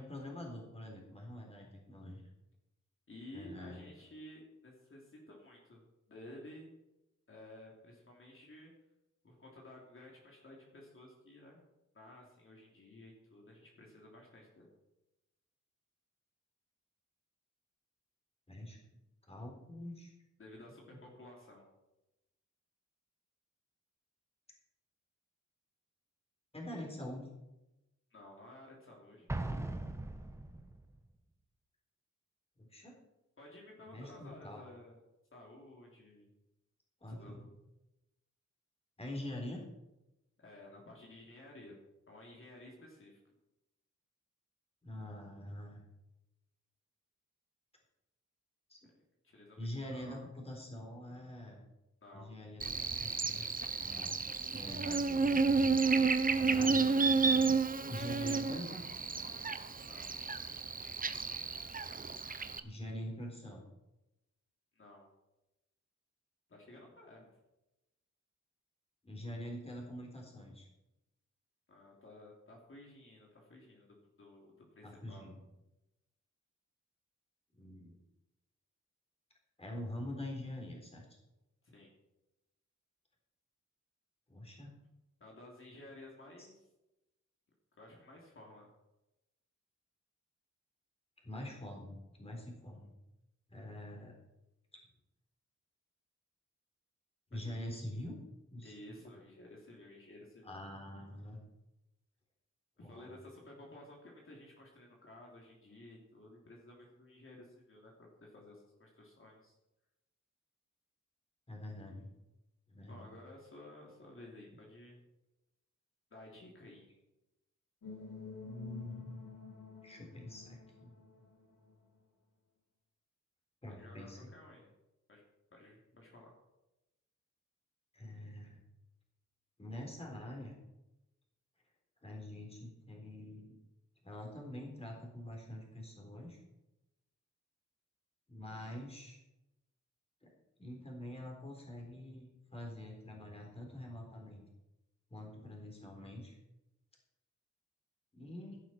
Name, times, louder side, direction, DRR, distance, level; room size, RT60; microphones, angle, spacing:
voice 1, 0.0-2.2 3.3-3.8 18.5-18.8 19.3-20.1 26.5-27.3 32.6-32.9 33.9-34.6 37.0-37.4 39.0-39.6 44.8-45.8 48.7-48.8 49.6-51.7 52.1-53.5 53.8-54.1 54.5-55.8 56.4-57.0 57.9-58.8 62.6-63.6 69.0-70.7 74.8-75.4 77.6-78.0 79.6-81.1 84.3-84.7 91.2-92.9 93.5-94.1 97.3-98.2 98.5-98.7 100.4-101.4 102.8-103.2 111.5-112.1 112.7-113.1 118.5-119.2 119.8-120.9 123.6-124.3 127.9-128.6 129.6-130.5 132.0-133.6 134.0-136.4 138.3-139.2 140.2-140.3 140.6-144.5 145.1-146.4 148.1-148.6, left 1 dB, 20° left, -1 dB, 3.9 m, -45 dB
voice 2, 3.1-5.8 6.1-6.7 7.3-8.7 9.2-11.6 11.9-14.7 20.4-21.6 28.1-29.3 33.4-35.0 35.3-36.3 37.0-37.5 40.4-41.8 42.1-43.2 49.2-49.6 49.9-50.3 52.0-52.3 59.8-60.2 64.7-65.1 66.5-67.3 71.7-75.3 81.6-81.9 85.2-86.6 87.8-88.7 97.3-97.7 98.6-100.6 102.8-109.5 112.9-115.0 116.1-116.9 123.8-124.7 125.1-125.2 125.5-126.3, left 1 dB, 45° left, -2 dB, 3.3 m, -54 dB
Explosion, 29.3-31.0, right 2 dB, 10° right, 1.2 m, -39 dB
Buzz, 52.6-62.6, right 4 dB, 30° right, 0.8 m, -31 dB
sound 1, 117.8-121.7, left 4 dB, 90° left, 2.5 m, -50 dB
16.5 x 11.5 x 4.5 m, 0.94 s
wide cardioid pair, 145°, 30 cm